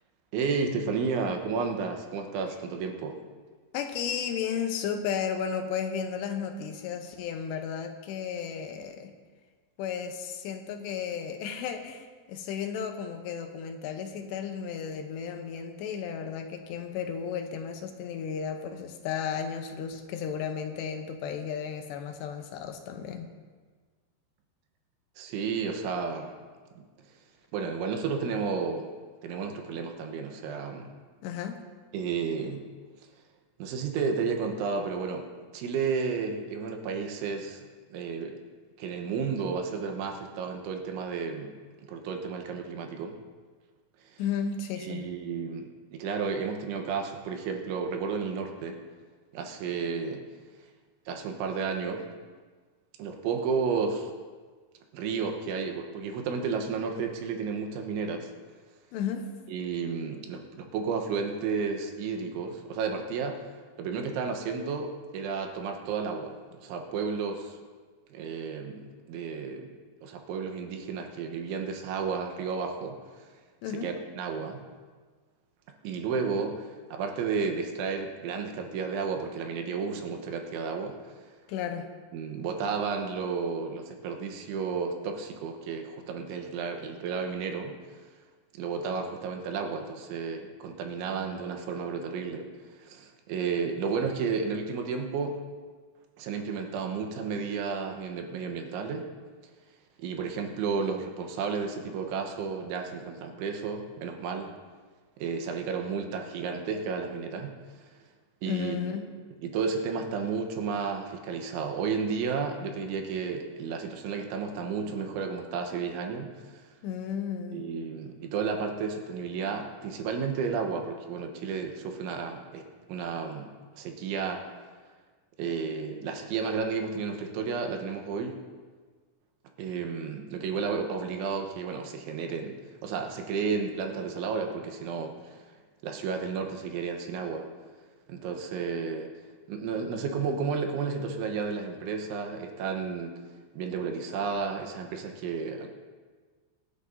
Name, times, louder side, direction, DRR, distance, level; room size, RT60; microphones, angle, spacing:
voice 1, 0.3-3.2 25.2-26.3 27.5-28.9 29.2-30.9 31.9-32.6 33.6-35.3 35.5-37.7 37.9-38.4 38.8-41.6 41.9-43.1 44.1-44.2 44.8-48.8 49.3-50.2 51.1-52.1 53.0-54.1 54.9-58.3 59.5-63.5 63.8-67.6 68.1-69.7 70.0-73.3 73.7-74.6 75.8-81.1 82.1-88.0 88.6-92.5 92.7-95.4 96.2-99.1 100.0-104.5 105.2-107.5 108.4-108.8 109.4-116.7 117.5-122.6 122.9-123.5 123.8-124.4 125.4-128.3 129.6-135.4 135.8-137.5 138.1-139.1 139.5-143.1 143.6-145.7, right 5 dB, 80° right, 3 dB, 3.4 m, -32 dB
voice 2, 3.7-9.1 9.8-23.3 31.2-31.6 44.2-45.0 58.9-59.3 73.6-73.9 81.5-81.9 108.5-109.1 116.8-117.6, left 7 dB, 75° left, 5 dB, 2.8 m, -34 dB
25.0 x 10.0 x 2.7 m, 1.5 s
omnidirectional pair, 5.6 m